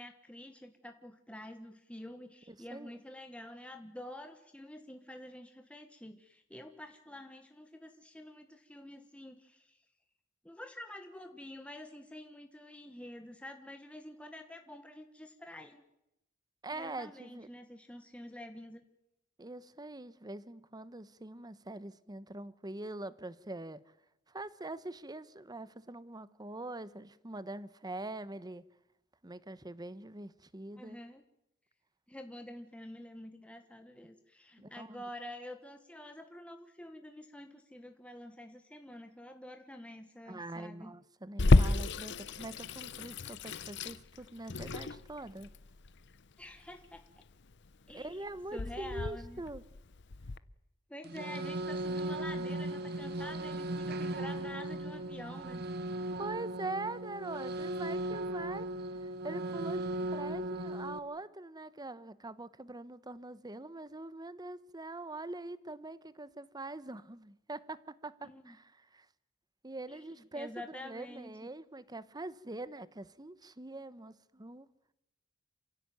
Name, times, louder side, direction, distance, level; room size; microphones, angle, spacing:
voice 1, 0.0-9.8 10.4-15.8 16.7-18.8 30.7-31.2 32.1-41.0 46.4-47.0 47.9-48.2 48.5-49.4 50.9-55.6 68.2-68.6 69.9-71.3, left 1 dB, 5° left, 1.3 m, -48 dB
voice 2, 2.5-2.9 16.6-17.5 19.4-23.8 24.3-28.6 29.2-31.0 34.6-35.0 40.3-45.5 47.9-49.6 56.2-58.7 59.0-69.1 69.6-74.7, right 2 dB, 20° right, 1.0 m, -43 dB
Water tap faucet / Sink (filling or washing), 41.4-50.4, left 2 dB, 60° left, 0.8 m, -31 dB
sound 1, 51.0-61.0, right 1 dB, 55° right, 1.6 m, -37 dB
28.0 x 16.0 x 9.2 m
head